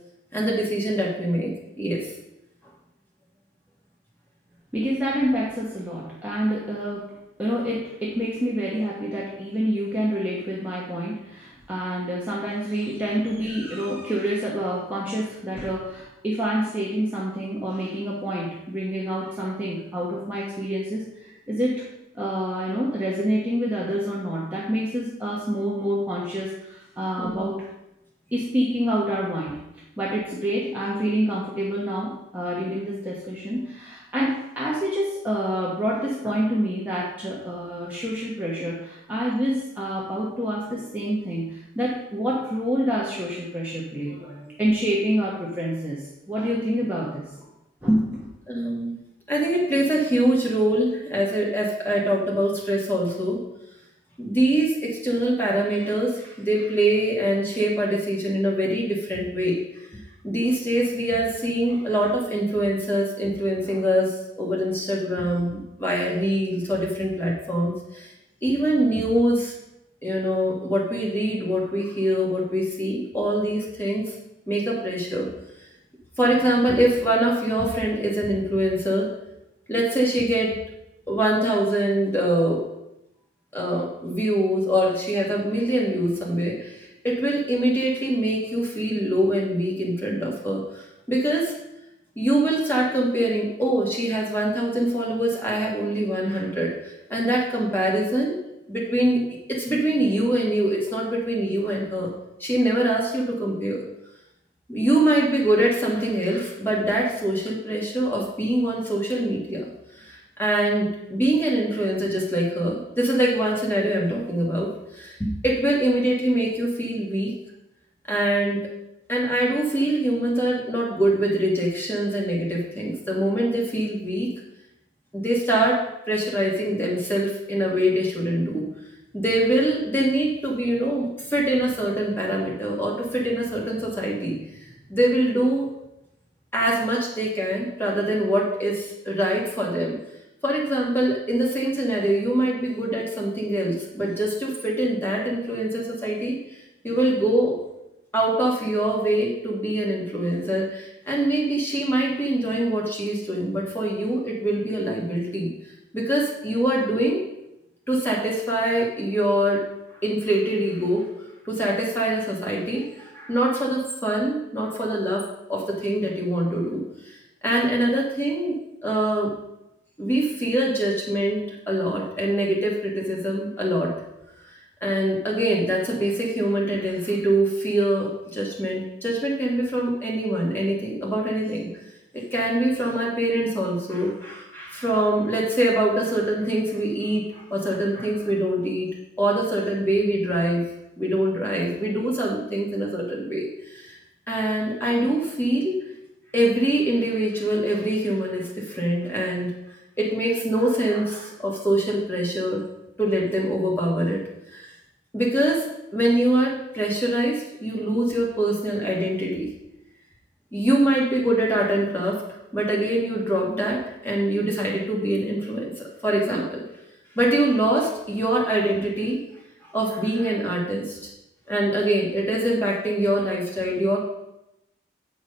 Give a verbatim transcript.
and the decision that we make. Yes. Because that impacts us a lot, and uh, you know it it makes me very happy that even you can relate with my point. And uh, sometimes we tend to be, you know, curious about, conscious that uh, if I'm stating something or making a point, bringing out something out of my experiences, is it uh, you know resonating with others or not? That makes us, us more more conscious uh, Mhm. about is speaking out our mind. But it's great. I'm feeling comfortable now uh, during this discussion. And as you just uh, brought this point to me that uh, social pressure, I was uh, about to ask the same thing. That what role does social pressure play in shaping our preferences? What do you think about this? Um, I think it plays a huge role as I, as I talked about stress also. These external parameters they play and shape our decision in a very different way. These days we are seeing a lot of influencers influencing us over Instagram via reels or different platforms. Even news, you know, what we read, what we hear, what we see, all these things make a pressure. For example, if one of your friend is an influencer, let's say she get one thousand uh, uh, views or she has a million views somewhere, it will immediately make you feel low and weak in front of her because you will start comparing. Oh, she has one thousand followers, I have only one hundred, and that comparison between it's between you and you, it's not between you and her. She never asked you to compare. You might be good at something else, but that social pressure of being on social media and being an influencer just like her, this is like one scenario I'm talking about. It will immediately make you feel weak, and and I do feel humans are not good with rejections and negative things. The moment they feel weak, they start pressurizing themselves in a way they shouldn't do. They will they need to be, you know, fit in a certain parameter or to fit in a certain society. They will do as much they can rather than what is right for them. For example, in the same scenario, you might be good at something else, but just to fit in that influencer society, you will go out of your way to be an influencer. And maybe she might be enjoying what she is doing, but for you, it will be a liability because you are doing to satisfy your inflated ego, to satisfy the society, not for the fun, not for the love of the thing that you want to do. And another thing, uh, we fear judgment a lot and negative criticism a lot. And again, that's a basic human tendency to fear judgment. Judgment can be from anyone, anything, about anything. It can be from our parents also, from, let's say, about the certain things we eat or certain things we don't eat, or the certain way we drive, we don't drive, we do some things in a certain way. And I do feel every individual, every human is different, and it makes no sense of social pressure to let them overpower it. Because when you are pressurized, you lose your personal identity. You might be good at art and craft, but again, you dropped that and you decided to be an influencer, for example. But you lost your identity of being an artist. And again, it is impacting your lifestyle, your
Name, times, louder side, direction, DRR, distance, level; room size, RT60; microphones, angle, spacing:
voice 1, 0.3-1.5 1.8-2.1 27.2-27.4 48.5-49.0 49.3-53.4 54.2-59.6 60.2-68.1 68.4-69.5 70.0-74.1 74.5-75.3 76.2-79.1 79.7-80.6 81.1-82.6 83.5-91.5 92.2-98.4 98.7-99.2 99.5-102.1 102.4-103.8 104.7-109.6 109.9-117.3 118.1-118.6 119.1-124.3 125.1-125.8 126.1-128.7 129.1-135.7 136.5-140.0 140.4-147.6 148.1-155.5 155.9-157.2 157.9-159.6 160.0-161.1 161.5-165.2 165.5-169.3 170.0-173.9 174.8-181.7 182.1-188.9 189.2-190.6 191.0-194.0 194.3-195.8 196.3-199.5 200.0-202.6 203.0-204.2 204.5-204.7 205.1-205.7 205.9-209.5 210.5-212.2 212.5-215.7 216.0-216.6 217.1-219.2 219.7-221.0 221.5-224.0, right 1 dB, 10° left, -3 dB, 1.6 m, -24 dB
voice 2, 4.7-7.1 7.4-21.9 22.1-27.7 28.3-29.6 30.0-47.5 47.8-48.3, equal, 10° right, -6 dB, 1.1 m, -27 dB
8.1 x 4.7 x 5.3 m, 0.88 s
head